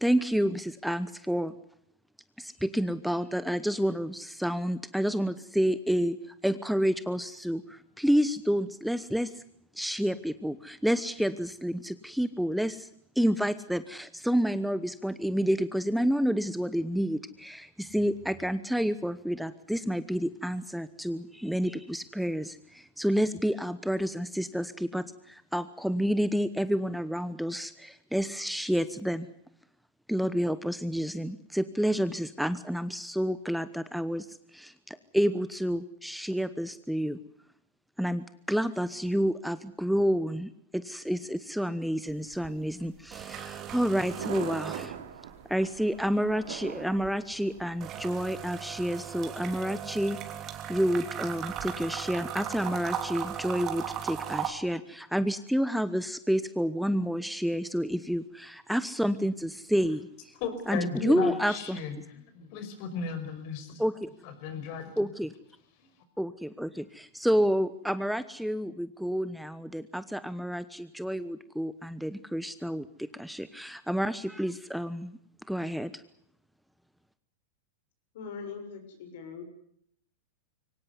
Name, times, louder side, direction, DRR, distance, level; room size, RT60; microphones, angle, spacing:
voice 1, 0.0-1.5 2.4-6.2 6.4-9.3 9.8-12.9 13.2-29.3 30.1-34.3 34.5-37.2 38.0-44.9 45.5-50.2 50.7-60.3 60.7-61.8 63.8-64.1 65.0-65.3 66.2-75.2 75.5-75.9, equal, ahead, 14 dB, 1.0 m, -29 dB
sound 1, 42.1-42.5 42.8-45.4 45.7-54.5, right 9 dB, 30° right, 3.2 m, -37 dB
Thunder, 43.3-49.3, right 9 dB, 75° right, 3.5 m, -43 dB
voice 2, 60.4-62.0 62.4-63.8 64.2-65.1, left 5 dB, 55° left, 10 dB, 5.4 m, -35 dB
voice 3, 78.1-79.4, left 5 dB, 70° left, 7 dB, 6.7 m, -41 dB
24.0 x 17.5 x 9.7 m, 0.70 s
hypercardioid pair, 120°, 0 cm